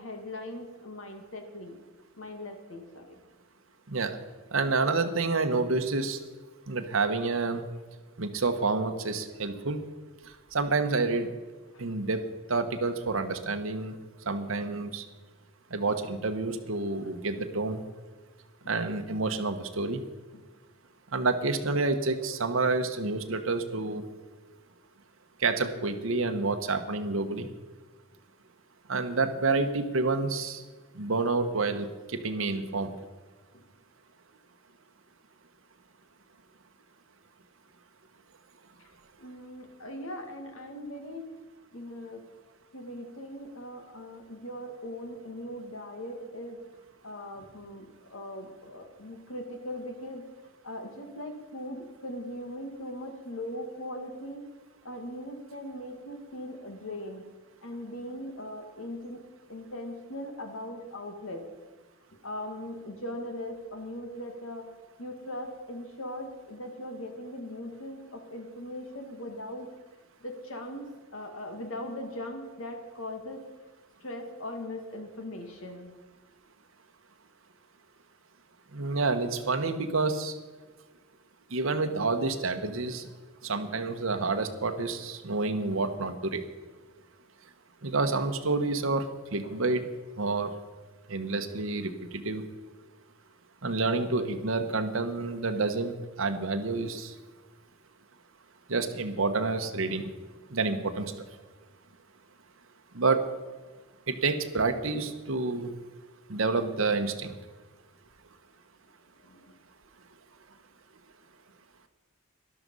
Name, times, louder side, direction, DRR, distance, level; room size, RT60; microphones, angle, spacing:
voice 1, 0.0-1.8 2.2-3.2 11.7-11.9 18.6-18.7 20.3-20.4 33.5-33.6 38.8-38.9 39.2-41.3 41.7-42.2 42.7-46.6 47.0-50.2 50.6-54.4 54.8-57.3 57.6-59.2 59.5-61.4 62.2-64.7 65.0-69.7 70.2-73.4 74.0-75.9 89.4-89.6 109.2-109.6, left 1 dB, 75° left, 5 dB, 2.0 m, -40 dB
voice 2, 3.9-4.2 4.5-6.2 6.7-7.6 8.2-9.8 10.5-11.3 11.8-12.2 12.5-13.9 14.3-15.0 15.7-17.8 18.7-20.0 21.1-24.0 25.4-27.5 28.9-30.6 30.9-32.9 78.7-80.3 81.5-83.1 83.4-86.4 87.8-89.9 90.2-90.5 91.1-92.4 93.6-97.1 98.7-100.1 100.5-101.1 102.9-103.2 104.1-105.7 106.3-107.3, right 3 dB, 70° right, 7 dB, 1.1 m, -28 dB
12.5 x 11.5 x 5.4 m, 1.3 s
head